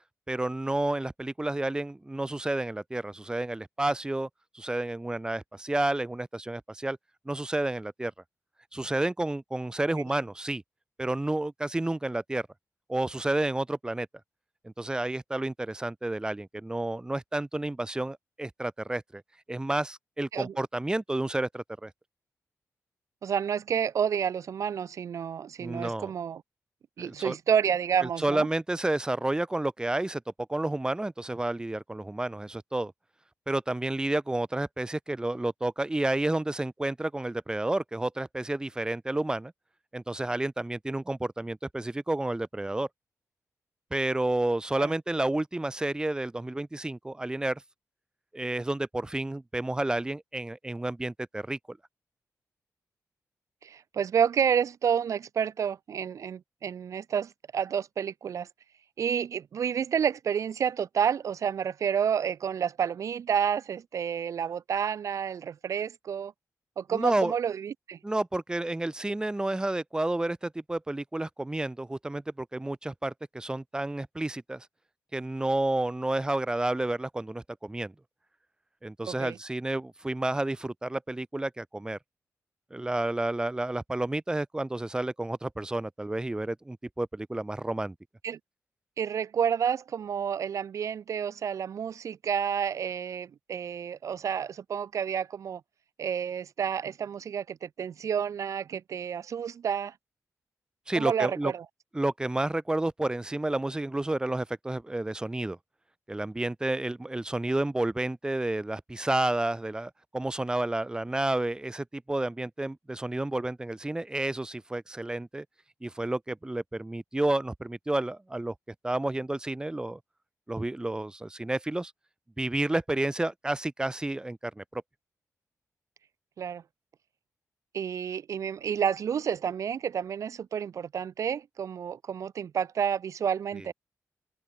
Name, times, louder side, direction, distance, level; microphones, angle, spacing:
voice 1, 0.3-4.3 4.5-7.0 7.2-8.1 8.7-10.6 11.0-12.5 12.9-14.1 14.6-19.2 19.5-21.9 25.6-26.1 27.0-27.4 28.0-30.2 30.5-32.9 33.5-39.5 39.9-42.9 43.9-47.6 48.3-51.8 66.9-67.3 68.0-74.7 75.1-77.9 78.8-82.0 82.7-87.9 100.9-101.5 101.9-105.6 106.1-115.4 115.8-120.0 120.5-121.9 122.4-124.8 133.5-133.6, right 2 dB, 15° right, 3.3 m, -30 dB
voice 2, 23.2-26.4 27.0-28.5 44.8-44.9 53.6-58.5 59.0-66.3 66.8-68.0 79.1-79.4 88.2-88.4 89.0-95.6 96.0-99.9 101.0-101.6 126.4-126.6 127.7-133.7, right 8 dB, 70° right, 0.6 m, -30 dB
wide cardioid pair, 135°, 6 cm